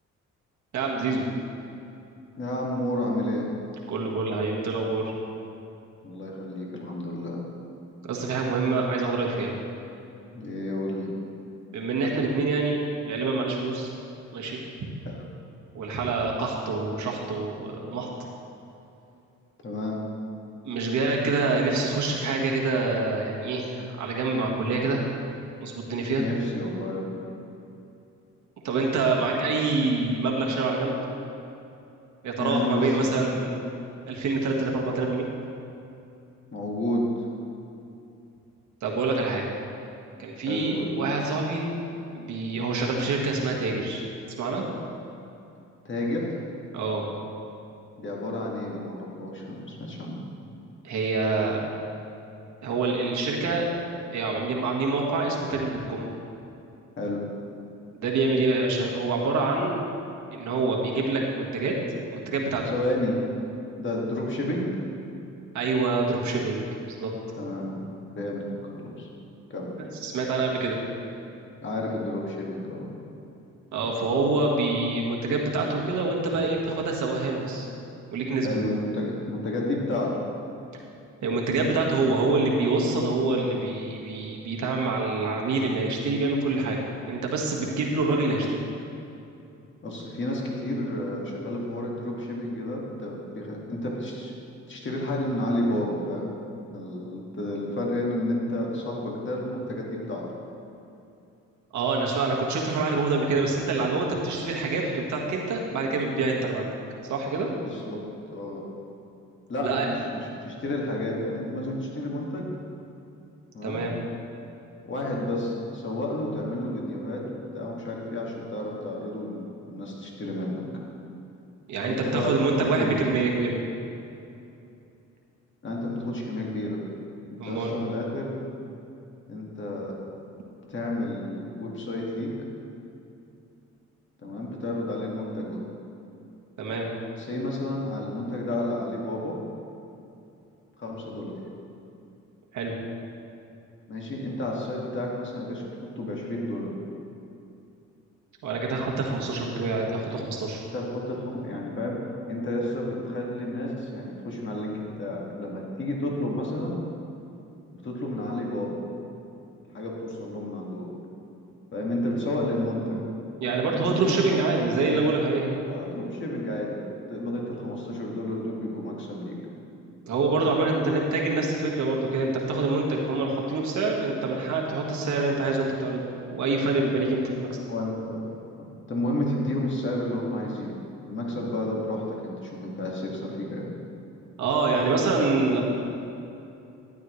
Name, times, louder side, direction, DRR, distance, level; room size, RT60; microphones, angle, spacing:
voice 1, 0.7-1.3 3.9-5.1 8.0-9.5 11.7-13.9 14.3-14.6 15.7-18.1 20.6-25.1 25.6-26.2 28.6-31.0 32.2-33.6 34.1-35.3 38.8-39.5 40.2-41.6 42.1-44.0 44.4-44.6 46.7-47.1 50.8-51.6 52.6-53.7 54.1-56.1 57.9-59.8 60.3-61.7 62.1-62.6 65.5-66.7 67.0-67.1 69.8-70.8 73.7-77.7 78.1-78.6 81.2-88.5 101.7-106.7 107.0-107.5 109.6-109.9 113.6-113.9 121.7-123.6 127.4-127.7 136.6-136.9 142.5-142.8 148.4-150.6 163.4-165.6 170.1-177.6 184.4-185.6, right 3 dB, 70° right, -1 dB, 1.6 m, -26 dB
voice 2, 2.4-3.5 6.0-7.4 10.3-11.1 19.6-20.0 26.2-27.2 32.4-33.2 36.5-37.3 40.5-41.0 45.8-46.4 48.0-50.3 57.0-57.2 62.7-63.3 63.8-64.7 67.4-67.9 68.2-69.1 69.5-69.7 71.6-72.9 78.4-80.2 89.8-94.3 94.7-96.3 96.7-100.3 107.6-108.0 108.3-108.6 109.5-112.5 113.5-113.9 114.9-120.6 121.9-122.9 125.6-126.8 127.3-128.3 129.3-130.0 130.7-132.3 134.2-135.6 137.2-139.4 140.8-141.4 143.9-145.6 146.0-146.7 150.6-156.8 157.8-158.8 159.7-160.9 161.7-163.0 163.7-164.2 165.6-169.4 177.7-178.2 178.6-183.7, left 1 dB, 40° left, -2 dB, 2.0 m, -31 dB
12.0 x 9.4 x 3.2 m, 2.7 s
cardioid pair, 90°, 30 cm